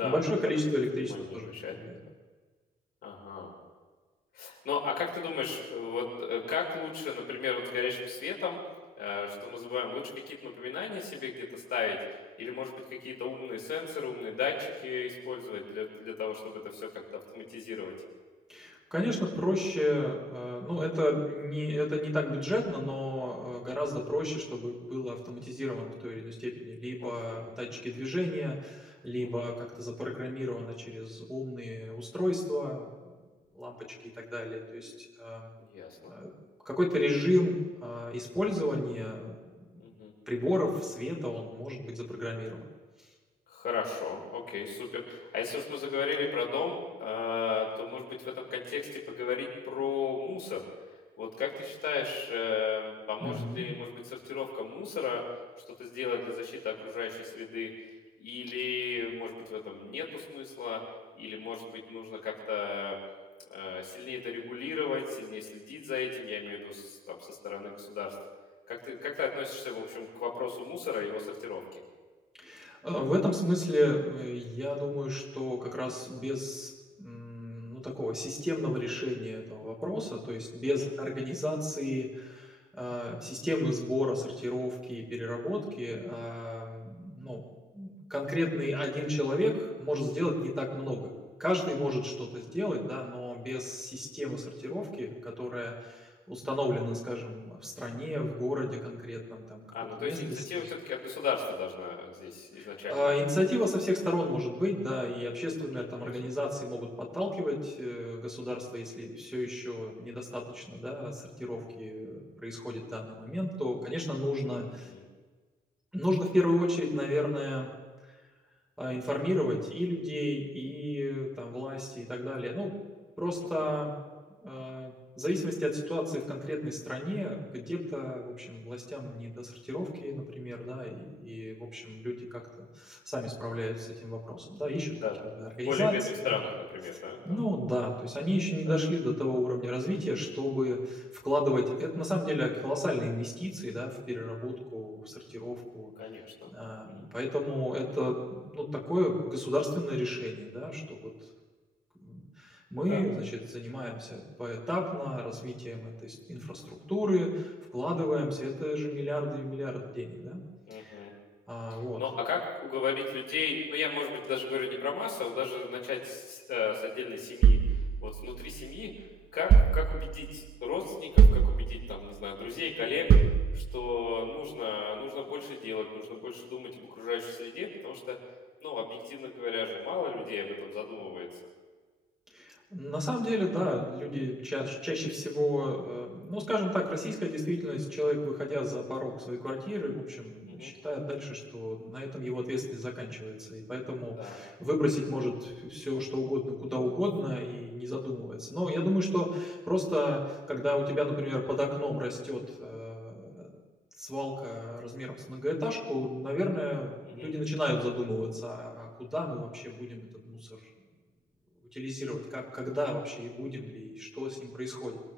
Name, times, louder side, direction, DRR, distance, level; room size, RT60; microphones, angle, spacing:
voice 1, 0.0-1.5 1.8-2.0 18.5-32.9 33.5-33.7 34.1-34.9 35.2-35.5 36.1-36.3 36.6-39.3 39.7-39.8 40.3-42.6 53.2-53.6 72.4-76.7 77.0-87.4 87.7-91.1 91.4-99.6 100.0-100.4 102.5-114.9 115.9-117.7 118.8-122.7 123.2-123.9 124.4-134.9 135.4-136.3 137.2-145.9 146.5-151.1 152.0-160.4 160.7-161.1 161.5-162.0 182.3-203.5 204.0-210.4 211.7-215.0, left 1 dB, 5° right, -2 dB, 6.3 m, -33 dB
voice 2, 0.9-1.8 3.0-3.5 4.3-8.6 9.0-16.9 17.3-17.9 27.0-27.4 29.2-29.5 35.6-36.0 39.8-40.1 43.5-50.6 51.2-55.2 55.8-60.8 61.1-63.0 63.5-68.1 68.7-71.6 80.8-80.9 99.7-103.0 106.0-106.1 114.5-115.0 123.4-123.7 134.9-137.4 138.6-138.8 146.0-146.5 146.9-147.0 152.8-153.0 157.9-158.2 160.7-161.1 161.7-168.9 169.3-173.1 173.5-178.2 178.6-181.3 190.5-190.7 194.2-194.4 207.1-207.3, left 6 dB, 85° left, -3 dB, 6.8 m, -35 dB
sound 1, 167.4-168.8 169.5-170.3 171.2-172.1 173.1-173.9, right 6 dB, 80° right, 2.1 m, -23 dB
29.0 x 22.0 x 4.0 m, 1.4 s
wide cardioid pair, 145°, 16 cm